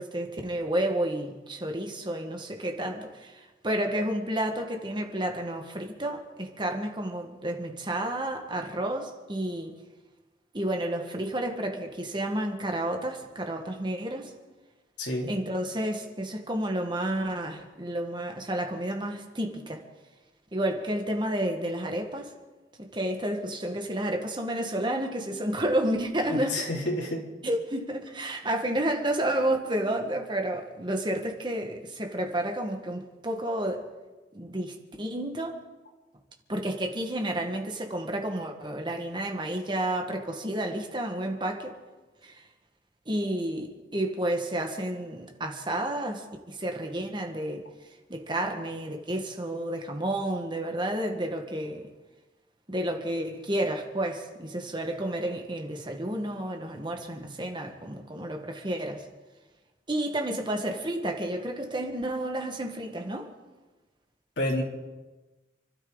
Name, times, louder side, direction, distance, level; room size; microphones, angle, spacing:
voice 1, 0.0-9.8 10.5-14.3 15.3-19.8 20.5-22.3 22.8-26.7 27.4-33.9 34.3-35.6 36.5-41.8 42.2-42.4 43.0-47.7 48.1-51.9 52.7-59.1 59.9-63.3, right 1 dB, 25° right, 1.7 m, -31 dB
voice 2, 15.0-15.3 26.3-27.3 64.4-64.6, left 1 dB, 85° left, 3.4 m, -29 dB
29.0 x 12.5 x 4.0 m
head